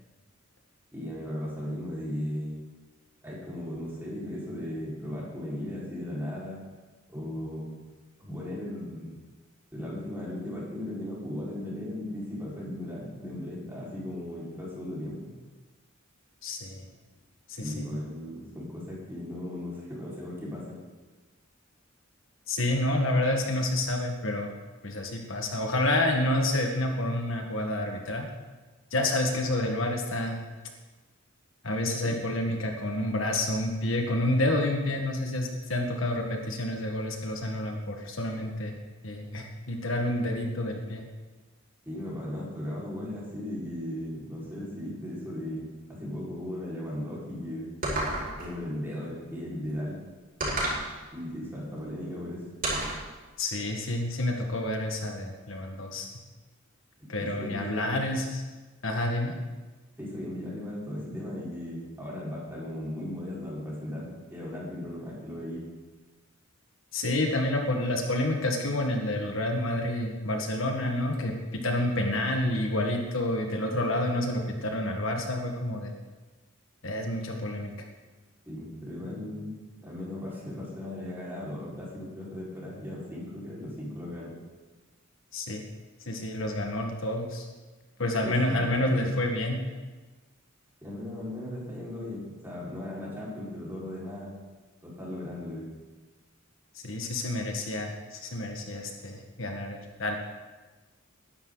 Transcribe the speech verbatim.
Y a mí me pasa lo mismo de que hay como, no sé, eso de probar juveniles así de la nada. O, o poner el, la última, el último partido que terminó jugó Dembélé, el principal para titular. Dembélé estaba así como entró al segundo tiempo. Sí, sí, Y sí. igual son cosas que no, no sé, no sabemos qué pasa. Sí, no, la verdad es que no se sabe, pero pues así pasa. Ojalá y no se defina por una jugada arbitral. Ya sabes que eso del V A R está, a veces hay polémica con un brazo, un pie, con un dedo de un pie. No sé si has- te han tocado repeticiones de goles que los anulan por solamente eh, literal un dedito del pie. Sí, me ha me han tocado goles así de que, no sé si viste eso de hace poco hubo una de Lewandowski que fue con el dedo del pie literal y se hizo alta polémica por eso. Sí, sí, sí me tocó ver esa de Lewandowski. Que se Pero hizo ni bien hablar viral, es... Ajá, dime. se hizo bien viral igual todo ese tema de que ahora el V A R está como muy moderno al presentar que era un árbitro nomás que lo veía. Sí, también la pol- las polémicas que hubo en el del Real Madrid-Barcelona, ¿no? Que pitaron un penal igualito y del otro lado no se lo pitaron al Barça, fue como de... Es mucha polémica. Sí, pero igual, al menos Barce- Barcelona ya ha ganado todos los clásicos creo esta temporada, llevan cinco, creo, y los cinco los ganó. Sí, sí, sí, los ganó todos. Pues al menos, al menos les fue bien. Y al menos, al menos le está yendo bien. O sea, no ganar la Champions, pero todo lo demás lo está logrando, creo. Sí, sí se merecía, sí se merecía este ganar. Dale.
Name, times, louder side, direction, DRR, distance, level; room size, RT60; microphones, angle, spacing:
voice 1, 0.9-2.6 3.2-6.6 7.1-7.7 8.2-9.2 9.7-15.2 17.6-20.8 32.0-32.2 41.8-47.7 48.4-50.0 51.1-52.4 57.2-58.0 60.0-65.6 78.5-84.3 88.2-89.1 90.8-94.4 94.8-95.7, left 1 dB, 10° right, -7 dB, 4.8 m, -37 dB
voice 2, 16.4-16.8 17.5-17.9 22.5-24.5 24.8-28.3 28.9-30.4 31.6-38.8 39.0-41.0 53.4-56.1 57.1-58.4 58.8-59.3 66.9-71.3 71.6-75.9 76.8-77.7 85.3-85.6 86.0-87.5 88.0-89.6 96.8-100.2, left 1 dB, 65° left, 2 dB, 1.6 m, -29 dB
sound 1, 47.8-48.5 50.4-50.9 52.6-53.1, right 1 dB, 40° right, 5.5 m, -29 dB
20.0 x 10.5 x 4.0 m, 1.3 s
head